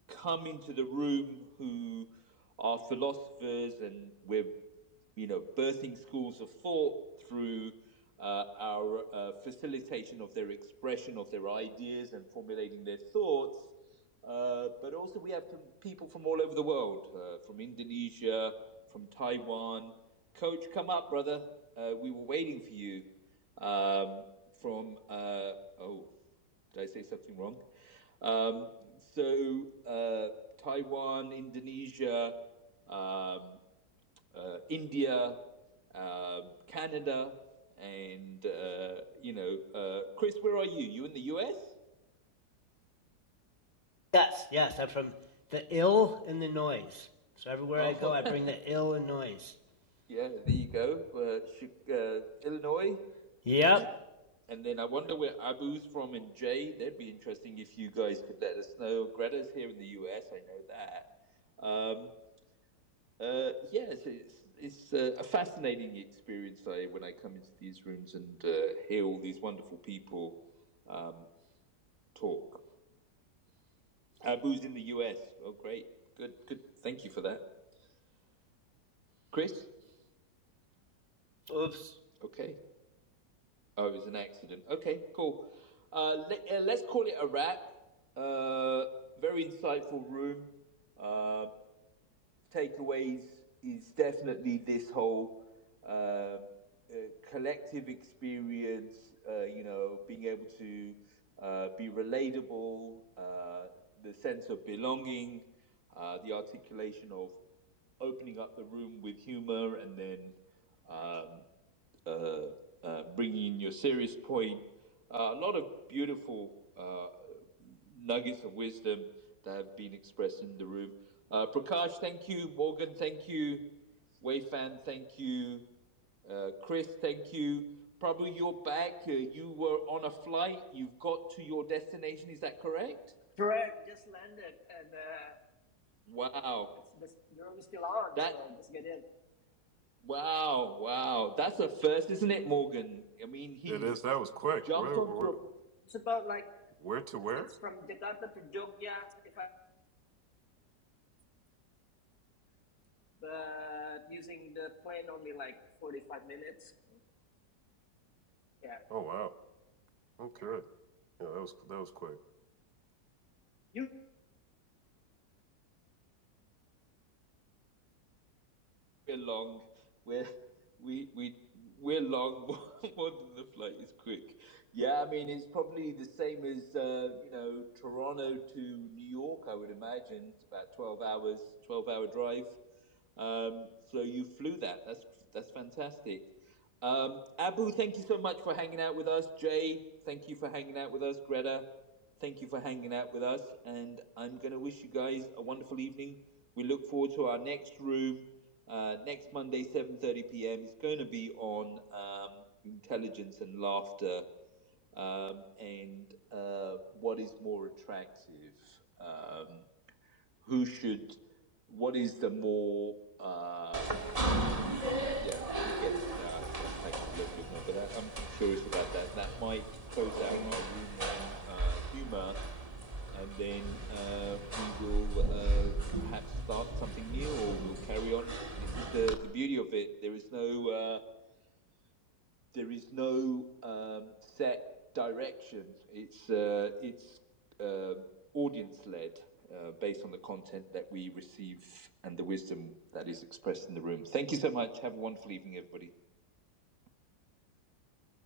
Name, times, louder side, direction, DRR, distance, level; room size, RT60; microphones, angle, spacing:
voice 1, 0.1-2.1 2.6-4.5 5.2-6.9 7.2-7.7 8.2-13.5 14.2-18.5 18.9-19.9 20.3-21.4 21.8-23.0 23.6-24.2 24.6-26.0 26.7-30.3 30.6-32.3 32.9-33.6 34.3-35.4 35.9-37.3 37.8-41.6 47.8-48.3 50.1-53.0 53.7-53.8 54.5-61.0 61.6-62.1 63.2-64.2 64.6-70.3 70.9-71.2 72.1-72.4 74.2-75.8 76.2-76.6 76.8-77.4 79.3-79.6 82.2-82.6 83.8-87.6 88.2-88.9 89.2-90.5 91.0-91.5 92.5-93.2 93.6-95.3 95.8-96.5 96.9-98.0 98.2-98.9 99.2-100.9 101.4-105.4 105.9-106.4 106.7-107.3 108.0-110.3 110.9-111.4 112.1-112.5 112.8-114.6 115.1-116.5 116.8-119.0 119.4-120.9 121.3-123.6 124.2-125.6 126.2-127.6 128.0-133.0 136.1-136.7 138.2-138.3 140.0-143.9 144.7-145.4 169.1-169.6 170.1-170.3 170.8-181.4 181.7-182.4 183.2-183.7 183.9-185.0 185.3-186.2 186.8-189.8 190.1-191.6 192.2-196.2 196.6-198.2 198.7-204.2 204.9-209.6 210.5-211.0 211.7-213.9 215.2-222.4 223.1-231.0 232.5-234.6 234.9-237.2 237.6-238.0 238.3-245.9, right 5 dB, 50° right, 10 dB, 1.7 m, -36 dB
voice 2, 44.1-45.1 45.5-47.1 47.4-49.6 50.5-50.6 53.5-53.8 81.5-82.0, left 3 dB, 40° left, 11 dB, 0.6 m, -29 dB
voice 3, 133.4-135.3 137.0-139.0 145.8-146.4 147.3-149.1 149.3-149.5 153.2-155.5 155.8-157.0 158.6-158.8 163.7-163.9, left 3 dB, 55° left, 8 dB, 2.4 m, -40 dB
voice 4, 143.7-145.3 146.8-147.5 158.9-159.3 160.2-160.6 161.2-162.2, right 8 dB, 65° right, 14 dB, 1.4 m, -36 dB
sound 1, 213.7-229.1, right 2 dB, 20° right, 2.0 m, -36 dB
28.0 x 14.0 x 7.3 m, 1.0 s
omnidirectional pair, 1.9 m